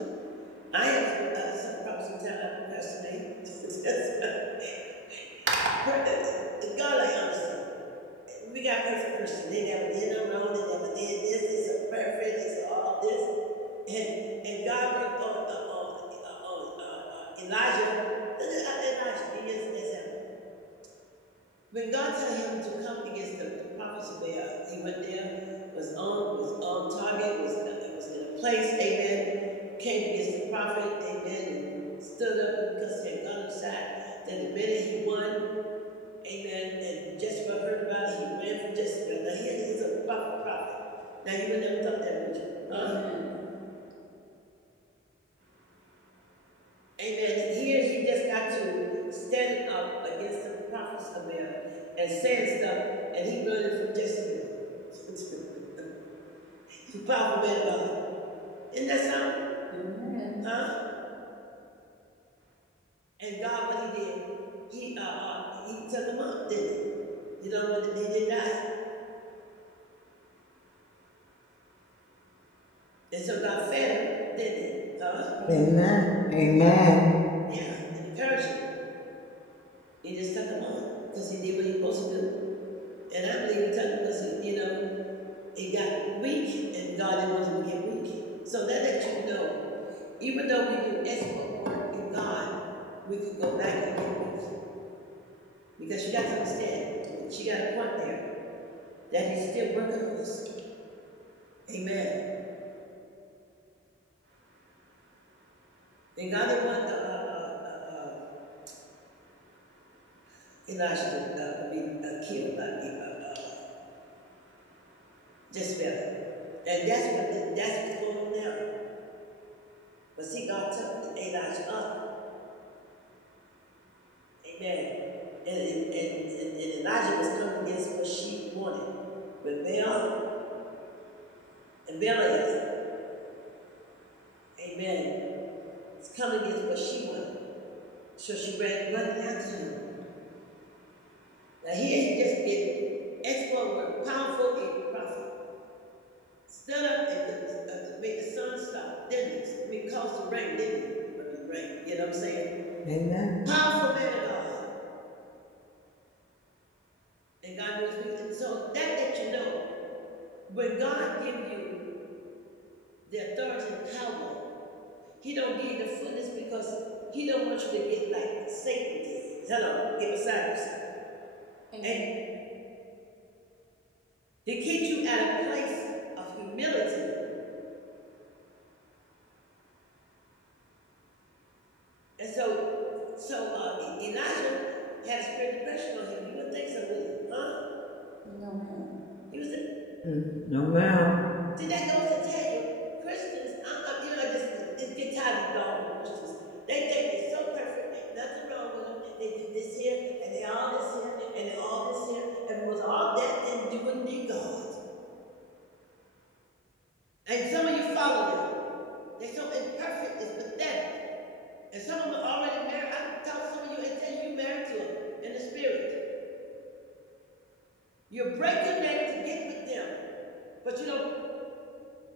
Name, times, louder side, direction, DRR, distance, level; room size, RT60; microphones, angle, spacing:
voice 1, 0.7-3.2 3.6-4.3 4.6-4.7 5.1-6.2 6.6-7.6 8.3-13.2 13.9-14.1 14.4-15.9 16.2-17.9 18.4-20.0 21.7-23.5 23.8-25.3 25.7-27.5 27.8-29.2 29.8-31.7 32.2-33.8 34.3-35.3 36.2-40.6 41.2-42.3 42.7-42.9 47.0-48.8 49.3-50.3 50.7-50.8 51.1-51.5 52.0-52.7 53.1-54.4 56.9-57.9 58.7-59.4 60.4-60.7 63.2-64.1 64.7-65.4 65.6-66.7 67.4-68.5 73.1-74.1 74.4-74.6 75.0-75.3 77.5-78.6 80.0-80.8 81.2-82.3 83.1-84.8 85.6-88.0 88.5-89.5 90.2-92.5 93.0-94.3 95.9-96.8 97.1-98.2 99.1-100.4 101.7-102.1 106.2-108.1 110.7-112.7 113.0-113.5 115.5-115.9 116.7-117.7 118.0-118.5 120.2-120.9 121.2-121.8 124.4-124.8 125.5-128.8 129.4-130.0 131.9-132.4 134.6-135.1 136.2-137.2 138.2-139.7 141.6-142.6 143.2-145.1 146.7-147.4 147.7-149.4 149.6-150.8 151.2-152.4 153.5-154.5 157.4-159.5 160.5-161.7 163.1-164.3 165.2-166.6 167.1-168.2 168.6-169.2 169.5-170.8 171.8-171.9 174.5-175.7 176.4-177.0 182.2-182.6 183.3-184.5 185.0-187.0 187.3-187.5 189.3-189.5 191.6-192.6 193.0-195.9 196.7-197.8 198.1-198.9 199.2-204.5 207.3-208.4 209.2-210.1 210.6-210.8 211.7-214.9 215.2-215.8 218.1-219.3 219.7-219.9 220.6-221.0, right 1 dB, 75° right, -3 dB, 1.3 m, -30 dB
voice 2, 42.7-43.3 59.7-60.4 75.4-75.9 171.7-172.1 188.2-188.9, equal, 30° right, -8 dB, 0.8 m, -36 dB
voice 3, 75.5-77.1 152.8-153.4 190.0-191.1, left 2 dB, 35° left, 0 dB, 0.4 m, -23 dB
7.1 x 3.1 x 6.0 m, 2.9 s
head